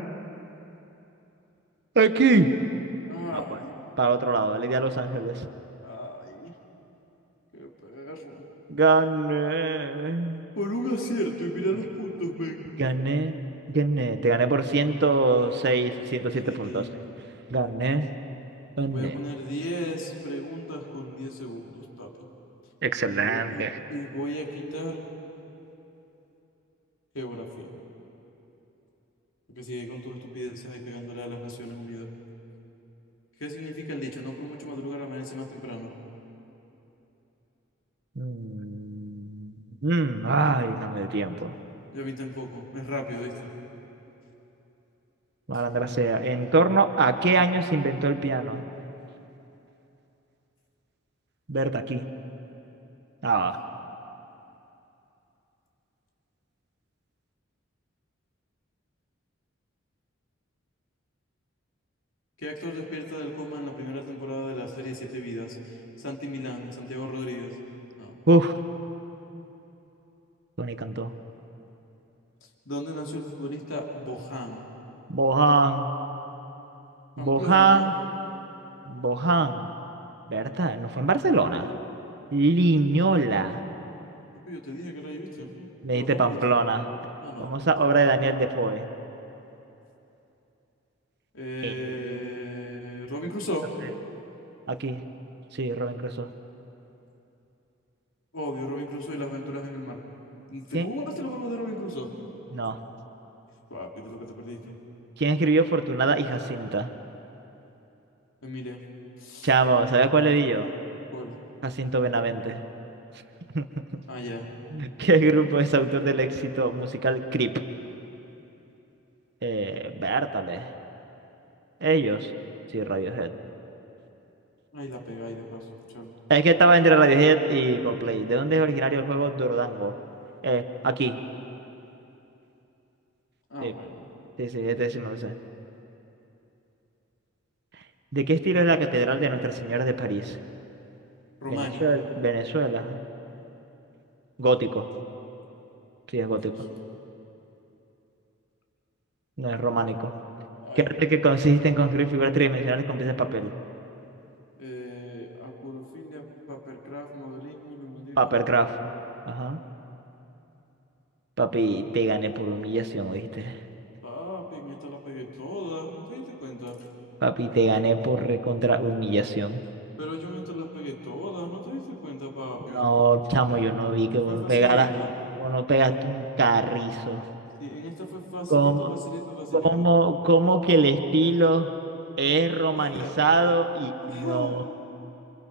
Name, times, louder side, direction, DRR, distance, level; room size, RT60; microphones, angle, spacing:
voice 1, 1.9-2.5 3.3-3.4 4.0-5.4 8.7-10.4 12.8-13.4 13.7-16.9 17.5-18.1 18.8-19.1 22.8-23.8 38.2-41.6 45.5-48.6 51.5-52.0 53.2-53.6 68.3-68.5 70.6-71.1 75.1-75.9 77.2-77.9 78.9-79.7 80.3-81.7 82.3-83.6 85.8-86.8 87.4-88.9 91.6-92.4 94.7-95.0 95.6-96.3 100.7-100.9 102.5-102.8 105.2-106.9 109.4-110.7 111.6-112.6 113.5-113.7 113.9-114.0 114.7-117.5 119.4-120.7 121.8-122.3 122.7-123.3 126.3-129.9 130.4-131.2 133.6-133.7 134.4-135.3 138.1-140.4 141.5-143.0 144.4-144.9 146.1-146.5 149.4-150.1 150.8-153.5 158.2-158.7 159.3-159.6 161.4-163.6 167.2-169.6 172.7-174.9 175.4-177.2 178.5-179.0 179.5-181.7 182.2-184.6, right 3 dB, 55° right, 9 dB, 1.0 m, -23 dB
voice 2, 3.1-3.7 5.8-6.5 7.5-8.5 10.5-12.6 16.4-17.0 18.9-22.3 23.0-23.6 23.9-25.0 27.1-27.8 29.5-32.1 33.4-35.9 41.9-43.5 53.3-53.5 62.4-67.6 67.9-68.2 72.7-74.6 77.2-77.9 84.4-85.5 85.9-86.5 87.2-87.7 91.3-93.7 98.3-100.0 100.5-102.1 103.7-104.8 108.4-108.8 109.2-109.5 111.1-111.4 114.1-114.5 124.7-125.7 125.9-126.2 133.5-134.1 141.4-142.0 150.6-151.3 154.6-158.3 164.0-166.8 170.0-172.9 174.1-175.1 177.6-179.9 182.8-183.1 184.0-184.6, equal, 85° left, 0 dB, 2.8 m, -35 dB
27.5 x 26.0 x 5.5 m, 3.0 s
head